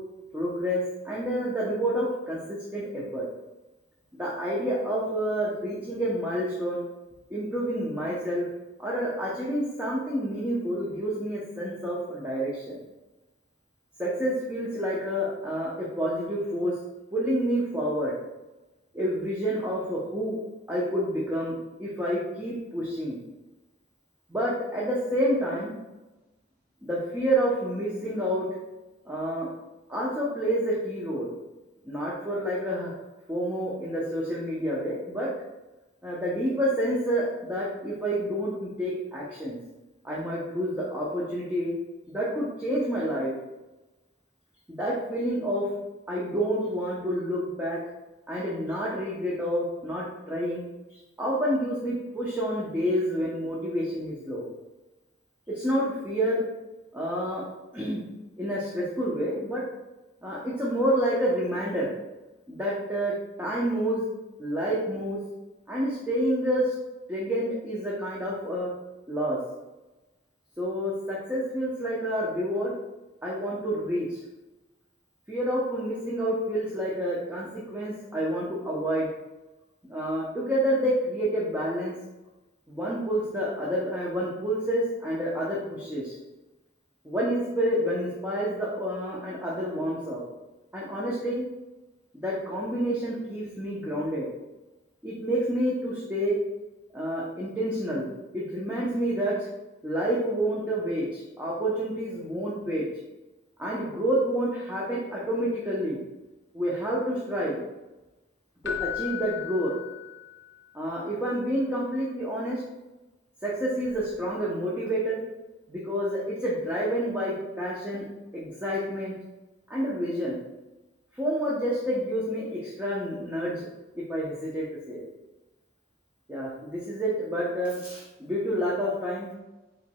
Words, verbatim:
progress, and uh, the reward of consistent effort. The idea of uh, reaching a milestone, improving myself, or uh, achieving something meaningful gives me a sense of direction. Success feels like a, a, a positive force pulling me forward, a vision of who I could become if I keep pushing. But at the same time, the fear of missing out uh, also plays a key role, not for like a FOMO in the social media way, but uh, the deeper sense uh, that if I don't take actions, I might lose the opportunity that could change my life. That feeling of I don't want to look back and not regret of not trying often gives me push on days when motivation is low. It's not fear uh, in a stressful way, but uh, it's a more like a reminder that uh, time moves, life moves, and staying uh, stagnant is a kind of uh, loss. So success feels like a reward I want to reach. Fear of missing out feels like a consequence I want to avoid. Uh, together they create a balance. One pulls the other, uh, one pulls us and the other pushes. One, inspire, one inspires the uh, and other warms up. And honestly, that combination keeps me grounded. It makes me to stay uh, intentional. It reminds me that life won't wait, opportunities won't wait, and growth won't happen automatically. We have to strive to achieve that growth. Uh, if I'm being completely honest, success is a stronger motivator because it's a driven by passion, excitement, and a vision. FOMO just uh, gives me extra nudge if I hesitate to say it. Yeah, this is it. But uh, due to lack of time,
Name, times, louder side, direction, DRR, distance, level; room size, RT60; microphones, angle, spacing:
voice 1, 0.3-3.3 4.2-6.8 7.3-8.5 8.8-12.8 14.0-16.7 17.1-18.1 18.9-20.4 20.7-23.2 24.3-25.7 26.8-28.5 29.1-29.5 29.9-31.3 31.8-32.9 33.3-35.3 36.0-39.6 40.0-41.7 42.1-43.3 44.7-45.7 46.1-47.8 48.3-50.6 51.2-54.5 55.5-56.4 56.9-57.4 57.7-58.0 58.4-59.6 60.2-61.9 62.5-64.1 64.4-65.2 65.7-66.7 67.1-68.7 69.1-69.4 70.6-72.7 73.2-74.2 75.3-79.1 79.9-82.0 82.7-86.1 87.0-90.2 90.7-91.5 92.1-94.3 95.0-96.4 96.9-99.5 99.8-102.9 103.6-106.0 106.5-107.6 108.6-109.7 110.7-112.6 113.4-115.2 115.7-118.0 118.3-119.1 119.7-120.4 121.2-123.7 124.1-125.0 126.3-129.3, equal, 10° right, -6 dB, 0.7 m, -28 dB
Keyboard (musical), 108.6-110.6 113.9-114.0, left 10 dB, 65° left, 0.6 m, -35 dB
4.5 x 3.9 x 2.3 m, 1.1 s
head